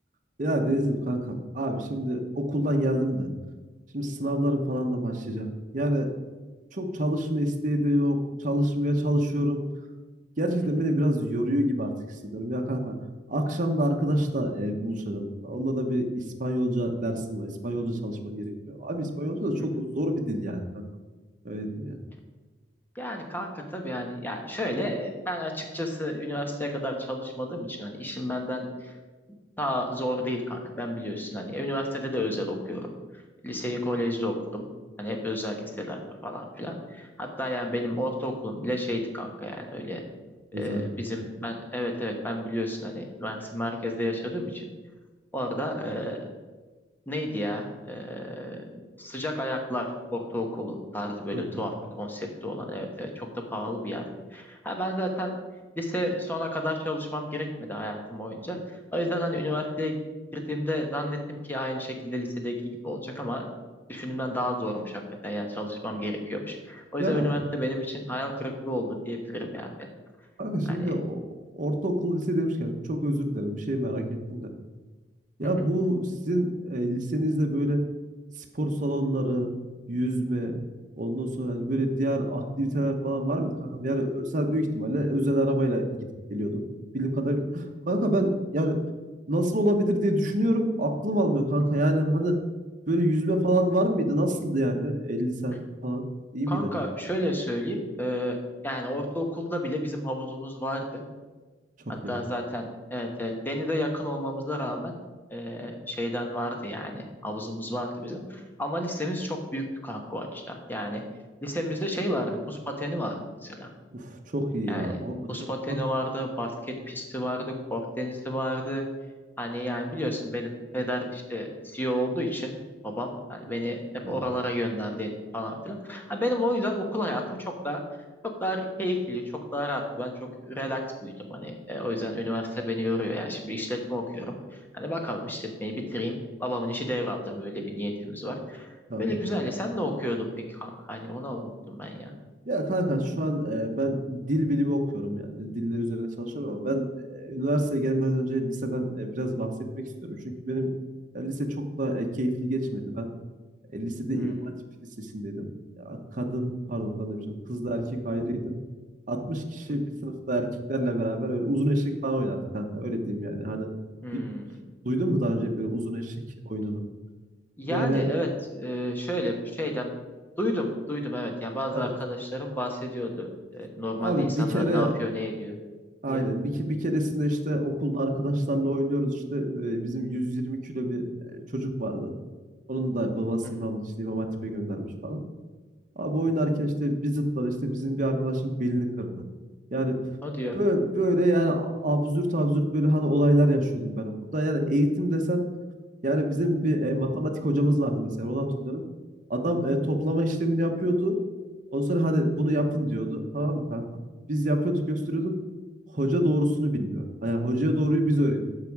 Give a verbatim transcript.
Ya Deniz'im kankam. Abi şimdi okuldan geldim de. Şimdi sınavlarım falan da başlayacak. Yani çok çalışma isteği de yok. Çalışmaya çalışıyorum. Gerçekten beni biraz yoruyor gibi artık hissediyorum. Ya kanka akşam da arkadaşla e, buluşalım. Onunla da bir İspanyolca dersim var. İspanyolca çalışmak gerekiyor. Abi İspanyolca da çok zor bir dil yani kanka. Öyle diyeyim yani. Yani kanka tabii yani yani şöyle ben açıkçası üniversiteye kadar çalışmadığım için hani işim benden daha zor değil kanka, ben biliyorsun hani üniversitede de özel okuyorum. Liseyi kolejde okudum. Hani hep özel liselerde falan filan. Hatta yani benim ortaokulum bile şeydi kanka, yani öyle Güzel. e, bizim ben evet evet ben biliyorsun hani üniversite merkezde yaşadığım için orada neydi ya? Ee, Sıcak Ayaklar Ortaokulu tarzı, böyle Çok tuhaf bir konsepti olan. Evet, evet, çok da pahalı bir yerdi. Ha, ben zaten lise sona kadar çalışmam gerekmedi hayatım boyunca. O yüzden hani üniversiteye girdiğimde zannettim ki aynı şekilde lisedeki gibi olacak, ama düşündüğümden daha zormuş hakikaten, yani çalışmam gerekiyormuş. O yüzden yani üniversite benim için hayal kırıklığı oldu diyebilirim yani benim. kanka şimdi Hani o, ortaokul lise demişken çok özür dilerim. Bir şey merak ettim de. hı Ya hı. bu sizin e, lisenizde böyle spor salonları, yüzme, ondan sonra hani böyle diğer aktiviteler falan var mı kanka? Yani sen büyük ihtimalle özel arabayla gidip geliyordun. Bildiğim kadarıyla. Kanka ben yani nasıl olabilir diye düşünüyorum. Aklım almıyor kanka. Yani hani böyle yüzme falan var mıydı? Nasıldı yani? E, lisen falan. İyi miydi? Kanka şöyle söyleyeyim. E, yani ortaokulda bile bizim havuzumuz vardı. Çok Hatta iyi. zaten evet, evet, denize yakın olmamıza rağmen e, şeyden vardı, yani havuzumuz vardı bizim. Ama lisemiz çok büyüktü kanka o açıdan. Yani lisemizde şey vardı, buz pateni vardı mesela. Uf, çok iyi ya. Yani O, buz pateni vardı, basket pisti vardı, kort tenisi vardı. Hani yani biliyorsun benim peder işte C E O olduğu için babam hani beni hep oralara gönderdi falan filan. Ha, benim o yüzden okul hayatım çok da çok daha keyifli, çok daha rahat. Ben çok relax büyüdüm hani. E, o yüzden üniversite beni yoruyor. Yani şimdi işletme okuyorum. Hani bakalım işletmeyi bitireyim. Babamın işi devralacağım. Böyle bir niyetimiz var. Böyle tabii güzel. ki. E, sen ne okuyordun peki kanka? Hani onu unuttum ben ya. Ya kanka şu an e, ben dil bilimi okuyorum yani. Diller üzerine çalışıyorum ama ben e, üniversiteye gelmeden önce liseden e, biraz bahsetmek istiyorum. Çünkü benim ya, lise çok da e, keyifli geçmedi. Ben e, lisede İmam Hmm. Hatip Lisesi'ndeydim. Ya, kadın, pardon kadın demişim, kızla erkek ayrıydı. altmış kişi bir sınıfta erkeklerle beraber öyle uzun eşek falan oynardık kanka. Öyle diyeyim yani. Hani bir, Hmm. duydun mu daha önce böyle uzun eşek oyununu? Yani Yani evet, e, şöyle bir şeyden duydum. Duydum, evet. Yani bazı evet. arkadaşlarım bahsediyordu. E, normalde Abi bir insanlar ne kere yapıyor, ne ediyor diye. aynen. Bir, bir keresinde işte okulda arkadaşlarla oynuyoruz işte e, bizim yüz yirmi kilo bir e, çocuk vardı. Onun da Hı babası hı. İmam, işte İmam Hatip'e göndermiş falan. Abi oynarken işte bir zıpladı işte bizim bir arkadaşın belini kırdı. Yani Hadi ya. böyle, böyle yani absürt absürt böyle hani olaylar yaşıyordum ben okulda. Yani eğitim desen yani bizim bir e, matematik hocamız vardı mesela onu hatırlıyorum. Adam e, toplama işlemini yapıyordu. Ondan sonra hani bunu yapın diyordu. Tamam mı kanka? Biz yapıyorduk gösteriyorduk. Hoca doğrusunu bilmiyor. Yani hocaya doğruyu biz öğretiyoruz.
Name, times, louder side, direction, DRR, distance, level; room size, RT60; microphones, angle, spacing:
voice 1, 0.4-3.3 3.9-5.5 5.7-6.1 6.7-9.6 10.4-11.9 12.2-13.0 13.3-20.8 21.4-22.0 40.5-40.9 51.3-51.6 67.0-67.3 70.4-71.2 71.6-74.5 75.4-77.8 78.5-79.5 79.9-80.6 81.0-86.6 86.9-88.8 89.3-92.4 92.9-96.1 96.3-96.7 101.8-102.2 113.9-115.3 115.7-115.8 124.0-124.2 138.9-139.0 142.4-150.7 151.1-151.5 151.8-153.1 153.7-154.5 155.0-155.5 155.8-158.5 159.1-163.7 164.8-166.1 166.5-166.8 167.7-168.1 171.7-171.9 174.0-174.9 176.0-182.1 182.7-185.2 186.0-189.1 189.7-190.0 190.5-195.4 196.0-198.8 199.3-201.2 201.7-204.0 204.3-205.3 205.9-208.4, right 1 dB, 45° right, 3 dB, 1.0 m, -27 dB
voice 2, 22.9-28.9 29.3-32.9 33.4-34.7 35.0-40.0 40.5-44.7 45.3-46.3 47.1-54.1 54.3-55.3 55.8-59.9 60.3-63.5 63.9-69.9 70.7-70.9 96.5-101.0 102.1-104.9 105.3-111.0 111.4-113.7 114.7-114.9 115.3-118.8 119.4-122.6 122.8-123.8 124.0-127.8 128.2-142.1 154.1-154.4 159.7-159.8 164.0-164.6 167.6-169.9 170.4-175.5 176.1-176.2 186.4-186.5 190.2-190.6 202.7-202.8, left 1 dB, 10° left, 2 dB, 1.2 m, -31 dB
12.5 x 4.9 x 4.7 m, 1.3 s
head